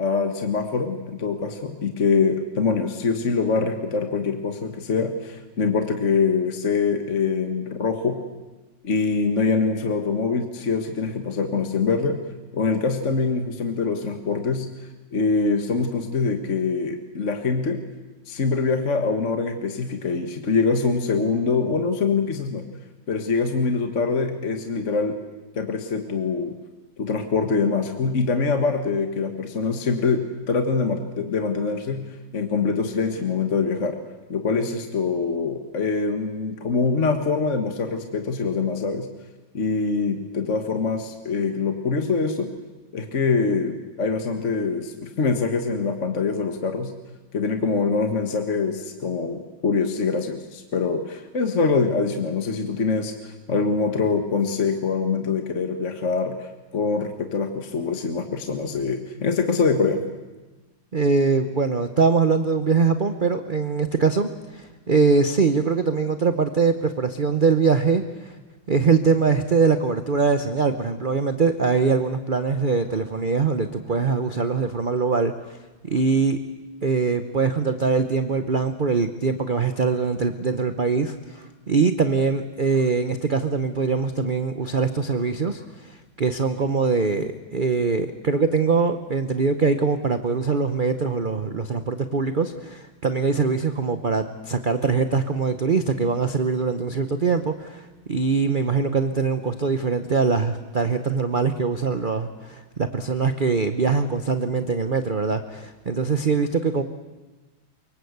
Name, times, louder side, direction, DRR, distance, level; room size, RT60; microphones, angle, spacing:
voice 1, 0.0-8.2 8.8-12.2 12.5-14.7 15.1-17.8 18.3-22.6 23.1-25.2 25.5-26.5 27.0-32.0 32.3-34.0 34.3-39.1 39.5-42.5 42.9-46.9 47.3-60.0, left 4 dB, 40° left, 6 dB, 1.6 m, -24 dB
voice 2, 60.9-68.4 68.7-75.6 75.8-76.4 76.8-106.8, right 4 dB, 45° right, 9 dB, 0.6 m, -22 dB
24.5 x 23.0 x 8.1 m, 1.2 s
omnidirectional pair, 2.2 m